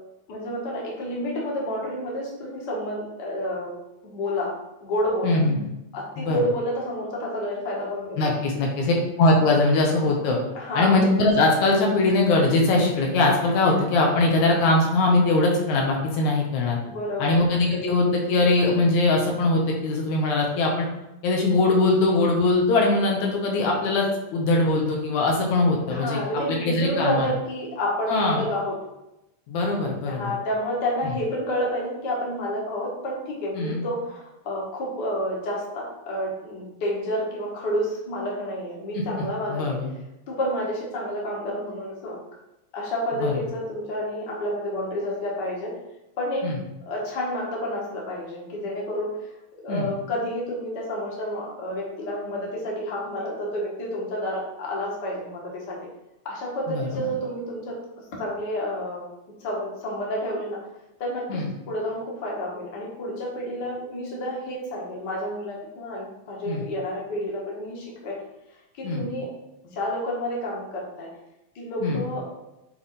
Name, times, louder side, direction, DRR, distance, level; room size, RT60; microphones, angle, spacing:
voice 1, 0.3-3.7 4.0-4.5 4.8-5.4 5.9-8.5 10.6-11.0 16.9-17.4 25.9-28.7 30.1-39.6 40.3-42.2 42.7-45.7 46.2-46.5 46.9-49.3 49.6-55.8 56.3-57.8 58.2-59.0 59.4-60.6 61.0-68.2 68.8-69.3 69.6-71.1 71.6-72.2, equal, 40° left, -3 dB, 1.9 m, -29 dB
voice 2, 5.2-5.6 6.2-6.4 8.2-10.4 10.7-16.8 17.2-20.9 21.2-26.2 26.6-27.3 28.1-28.4 29.5-30.3 31.0-31.2 33.5-33.8 38.9-39.0 39.5-39.9 43.2-43.3 46.4-46.6 49.7-49.9 56.7-57.1 61.3-61.5 66.5-66.6 68.8-69.0 71.8-72.0, left 2 dB, 80° left, -1 dB, 2.4 m, -21 dB
7.5 x 3.6 x 4.1 m, 0.92 s
omnidirectional pair, 3.3 m